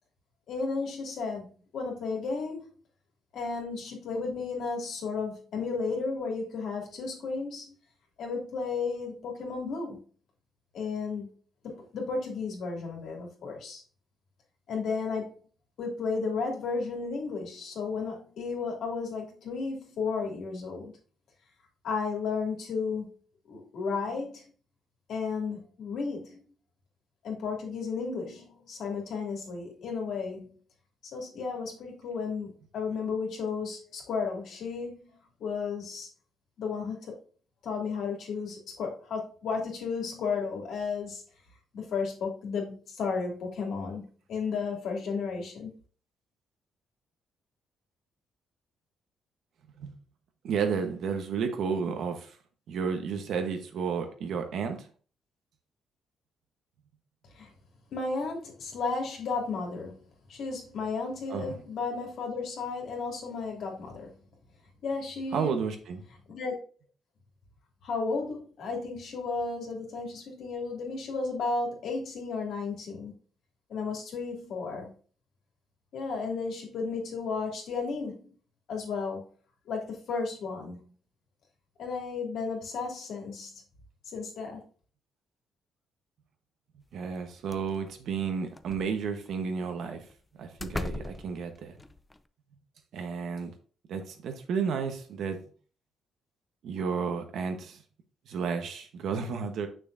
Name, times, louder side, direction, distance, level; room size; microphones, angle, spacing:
voice 1, 0.5-1.5 1.7-2.6 3.3-7.7 8.2-10.0 10.7-11.3 11.6-13.8 14.7-15.3 15.8-20.9 21.8-23.1 23.5-24.5 25.1-26.4 27.2-30.5 31.1-35.1 35.4-36.1 36.6-37.1 37.6-41.2 41.7-44.0 44.3-45.7 57.3-57.5 57.9-59.9 60.3-64.1 64.8-65.5 66.3-66.5 67.8-73.1 73.7-74.9 75.9-78.3 78.7-79.3 79.7-80.8 81.8-83.5 84.1-84.6, left 4 dB, 70° left, 2.7 m, -33 dB
voice 2, 50.4-52.4 52.7-54.9 61.3-61.6 65.3-66.0 86.9-90.0 90.4-91.7 92.9-93.5 93.9-95.4 96.6-97.8 98.3-99.7, right 6 dB, 70° right, 1.2 m, -32 dB
sound 1, 87.2-87.3 87.5-87.9 88.5-89.4 90.1-90.2 90.6-92.2, left 2 dB, 15° left, 0.5 m, -38 dB
6.4 x 6.4 x 2.7 m
cardioid pair, 90°, 0 cm